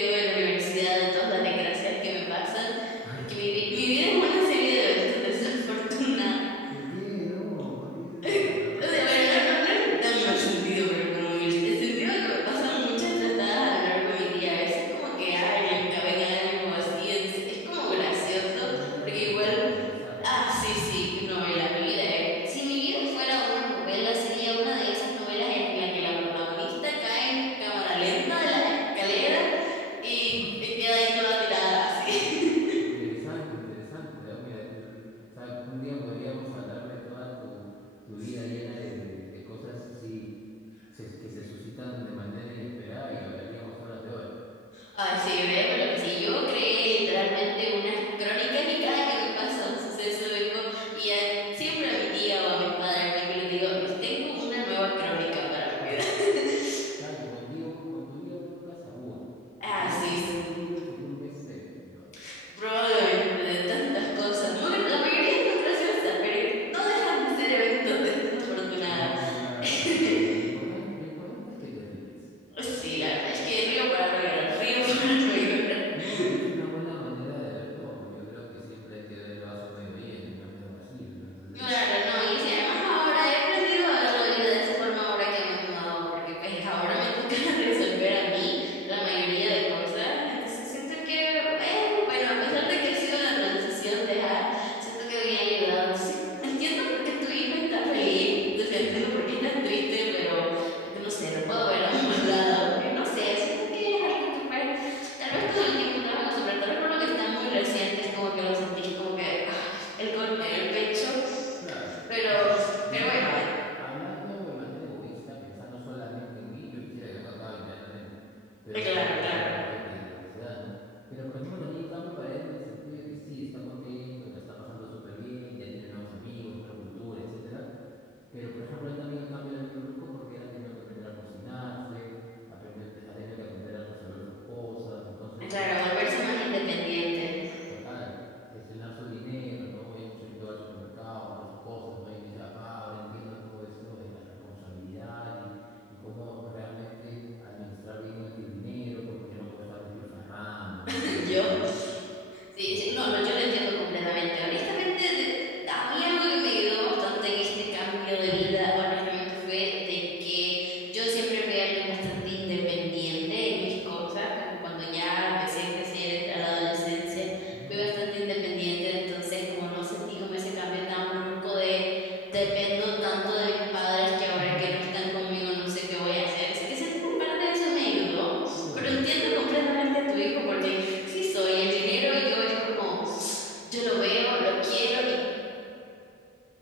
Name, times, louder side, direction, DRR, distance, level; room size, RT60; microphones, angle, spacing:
voice 1, 0.0-3.0 3.3-6.4 6.6-6.7 8.2-8.4 8.8-19.6 20.2-30.3 30.6-32.8 44.7-51.3 51.5-56.1 56.4-56.8 59.6-60.2 62.1-70.4 72.5-76.3 81.5-111.6 112.1-113.4 118.7-119.6 135.5-137.6 150.9-152.0 152.3-155.3 155.6-185.2, left 1 dB, 45° left, -7 dB, 1.8 m, -27 dB
voice 2, 3.0-3.8 6.7-8.9 15.8-15.9 18.6-20.4 30.3-30.6 32.8-35.1 35.3-40.3 40.9-44.4 55.8-56.0 57.0-59.3 59.7-62.1 68.9-72.3 75.9-81.6 98.8-99.0 111.6-112.6 112.9-113.5 113.8-118.2 118.6-120.7 121.1-127.7 128.3-132.1 132.5-135.5 137.5-138.1 138.5-151.7 152.7-153.0 167.5-167.8 174.3-174.7 178.5-179.0, left 1 dB, 15° left, -10 dB, 1.1 m, -39 dB
11.0 x 4.3 x 3.8 m, 2.5 s
head